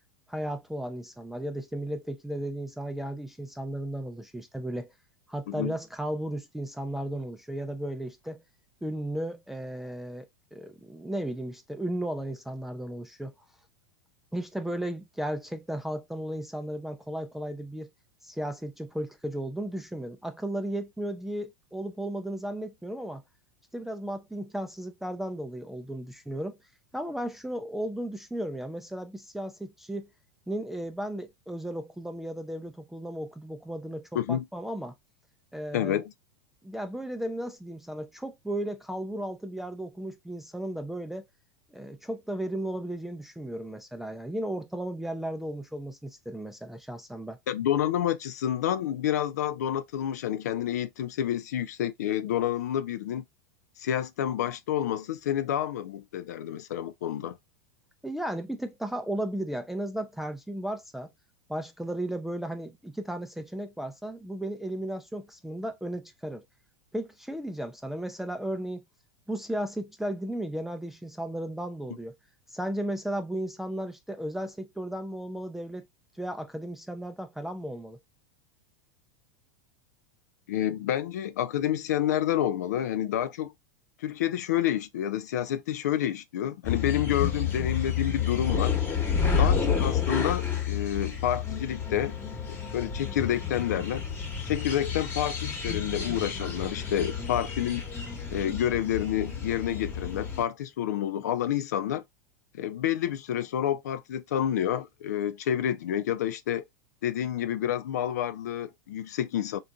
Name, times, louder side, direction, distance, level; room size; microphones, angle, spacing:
voice 1, 0.3-4.9 5.3-8.4 8.8-13.3 14.3-17.9 18.2-23.2 23.7-26.6 26.9-30.1 30.5-34.9 35.5-36.0 36.6-41.2 41.7-47.4 58.0-61.1 61.5-66.4 66.9-68.8 69.3-72.1 72.5-75.9 76.2-78.0, right 1 dB, 5° right, 0.4 m, -35 dB
voice 2, 34.1-34.5 35.7-36.1 47.5-53.2 53.8-57.4 80.5-83.5 84.0-88.8 89.4-92.1 92.5-94.0 94.5-97.8 98.3-102.0 102.5-106.6 107.0-109.6, left 10 dB, 80° left, 0.4 m, -29 dB
sound 1, 86.6-100.4, left 7 dB, 25° left, 1.1 m, -30 dB
3.8 x 2.5 x 2.3 m
hypercardioid pair, 105°, 9 cm